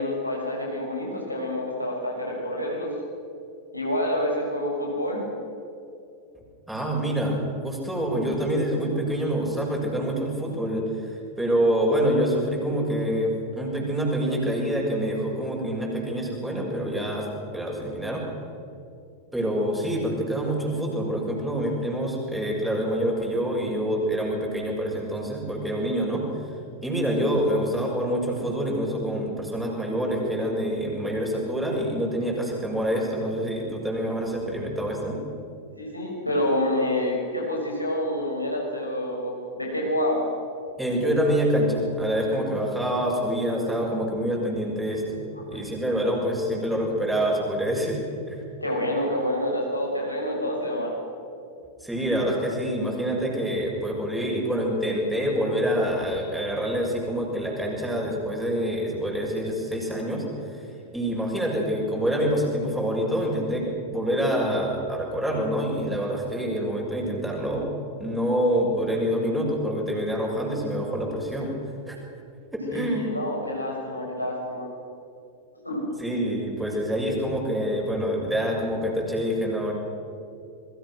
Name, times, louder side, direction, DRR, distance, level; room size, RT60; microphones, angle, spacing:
voice 1, 0.0-2.9 3.7-5.2 35.8-40.2 45.3-45.7 48.6-50.9 72.7-74.7 75.6-76.0, left 1 dB, 85° left, -2 dB, 6.7 m, -28 dB
voice 2, 6.7-17.3 17.5-18.2 19.3-26.2 26.8-35.2 40.8-48.0 48.3-48.4 51.8-60.7 60.9-67.7 68.0-71.6 71.9-72.0 72.5-73.2 76.0-79.7, equal, 5° right, -1 dB, 7.0 m, -26 dB
27.5 x 22.5 x 6.4 m, 2.6 s
figure-of-eight pair, 90°, 0 cm